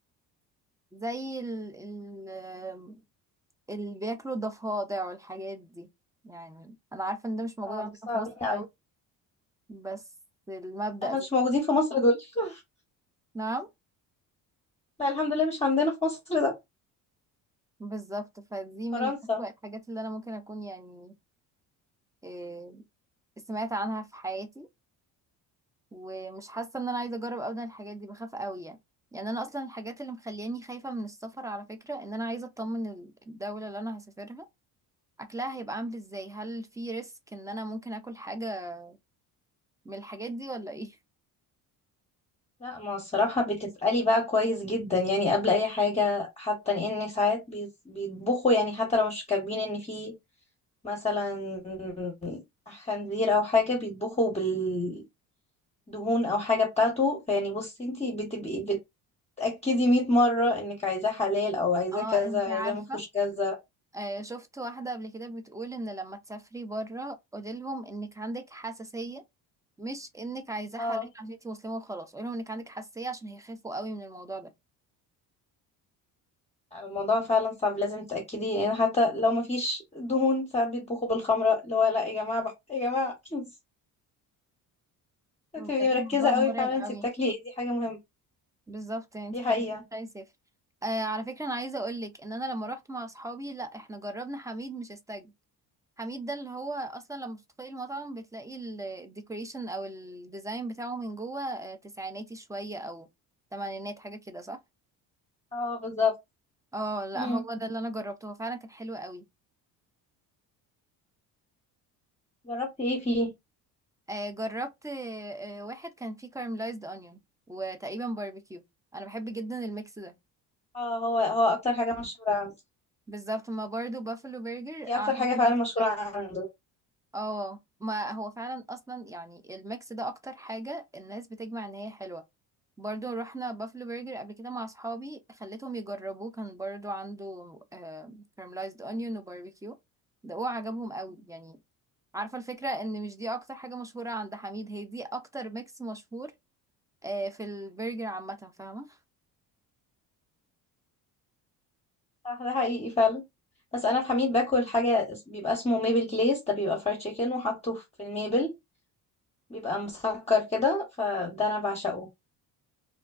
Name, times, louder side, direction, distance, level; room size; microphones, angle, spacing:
voice 1, 0.9-3.0 3.7-5.9 6.2-8.7 9.7-10.0 10.5-11.3 13.3-13.7 17.8-21.2 22.2-22.8 23.5-24.7 25.9-28.8 29.1-34.5 35.2-39.0 39.9-41.0 61.9-63.0 63.9-69.2 69.8-74.5 85.6-87.1 88.7-89.6 89.9-90.3 90.8-95.3 96.0-103.1 103.5-104.6 106.7-109.2 114.1-117.2 117.5-118.6 118.9-120.1 123.1-125.5 127.1-132.2 132.8-139.8 140.2-141.6 142.1-146.3 147.0-149.0, right 1 dB, 10° right, 0.4 m, -36 dB
voice 2, 7.7-8.6 11.1-12.6 15.0-16.5 18.9-19.4 42.6-50.1 50.8-55.0 55.9-58.8 59.4-63.6 70.8-71.0 76.7-83.5 85.5-86.8 87.2-88.0 89.3-89.8 105.5-106.1 107.2-107.4 112.4-113.3 120.7-122.5 124.9-126.5 152.2-153.2 153.7-158.5 159.5-162.1, left 2 dB, 15° left, 0.8 m, -27 dB
2.6 x 2.1 x 2.2 m
supercardioid pair, 85°, 40 cm